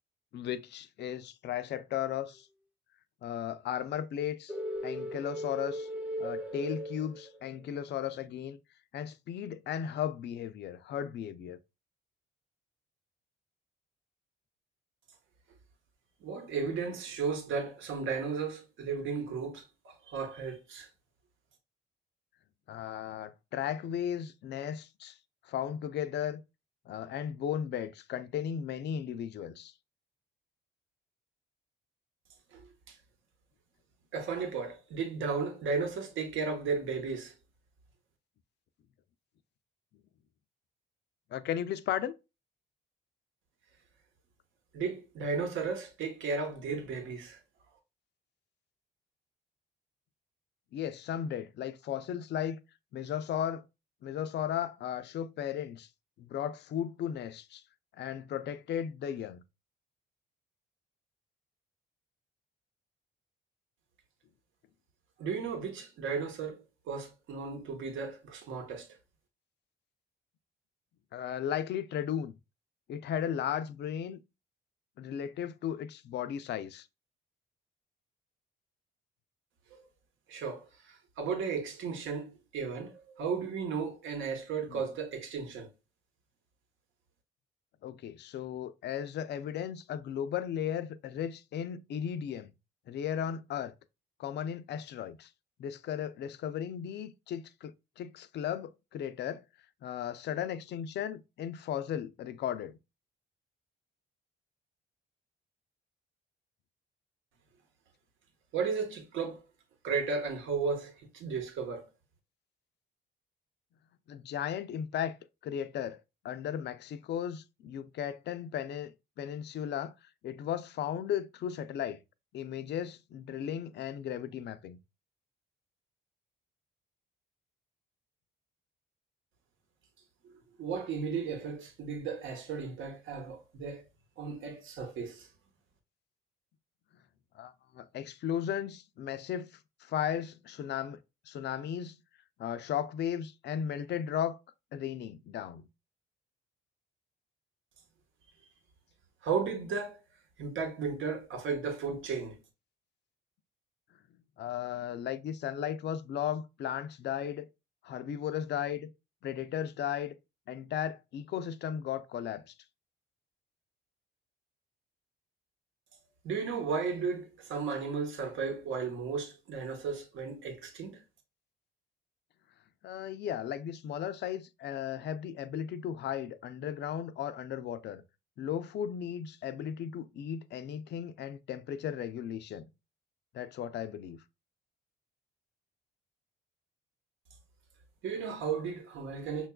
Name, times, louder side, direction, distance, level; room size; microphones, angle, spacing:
voice 1, 0.3-2.5 3.2-4.5 4.8-5.9 6.2-8.6 8.9-11.6 22.7-25.2 25.4-26.4 26.9-29.7 41.3-42.1 50.7-52.6 52.9-53.6 54.0-55.9 56.2-57.6 58.0-59.4 71.1-72.3 72.9-74.2 75.0-76.9 84.7-84.8 87.8-92.5 92.9-93.7 94.2-95.3 95.6-99.4 99.8-102.7 114.1-115.2 115.4-116.0 116.2-118.9 119.2-119.9 120.2-122.0 122.3-124.8 137.3-139.5 139.8-141.0 141.3-142.0 142.4-144.4 144.7-145.7 154.4-157.5 157.8-158.9 159.2-160.2 160.5-162.5 172.8-178.0 178.4-182.7 183.3-184.2, left 9 dB, 60° left, 0.4 m, -35 dB
Laba Daba Dub (Flute), 4.5-7.7, equal, 5° right, 0.4 m, -37 dB
voice 2, 16.2-20.9 32.5-33.0 34.1-37.3 44.7-47.4 65.2-68.9 79.7-79.8 80.3-85.7 108.5-109.4 109.8-111.9 130.6-133.8 134.2-135.3 149.2-150.0 150.4-152.4 166.2-171.0 188.0-189.5, right 5 dB, 80° right, 0.9 m, -35 dB
5.7 x 2.3 x 2.2 m
cardioid pair, 90°, 20 cm